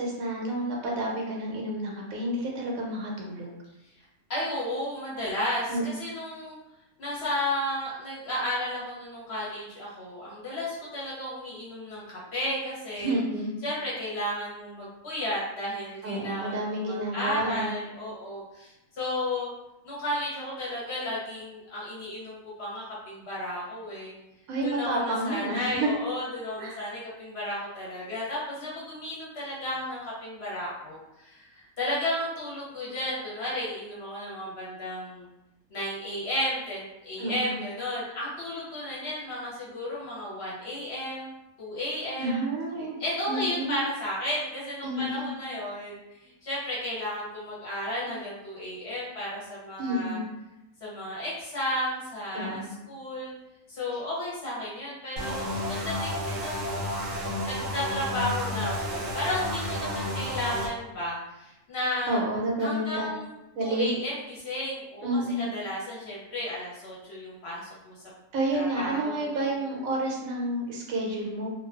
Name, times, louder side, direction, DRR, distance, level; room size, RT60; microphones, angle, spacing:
voice 1, 0.0-3.5 5.7-5.9 13.0-13.5 16.0-17.7 24.5-25.9 26.6-26.9 37.2-37.6 42.2-43.0 43.3-43.8 44.8-45.3 49.8-50.3 52.3-52.7 62.1-63.1 63.6-63.9 65.0-65.5 68.3-71.5, right 1 dB, 75° right, -1 dB, 1.0 m, -30 dB
voice 2, 4.3-6.6 7.0-13.1 13.6-19.5 19.8-24.1 24.6-35.3 35.7-42.4 43.0-50.2 50.8-52.6 52.9-53.3 53.7-56.9 57.4-62.2 62.6-63.3 63.6-68.0 68.5-69.5, left 1 dB, 55° left, -7 dB, 0.8 m, -33 dB
sound 1, 55.2-60.7, left 1 dB, 55° right, 0.7 m, -31 dB
2.4 x 2.2 x 2.3 m, 0.92 s
omnidirectional pair, 1.5 m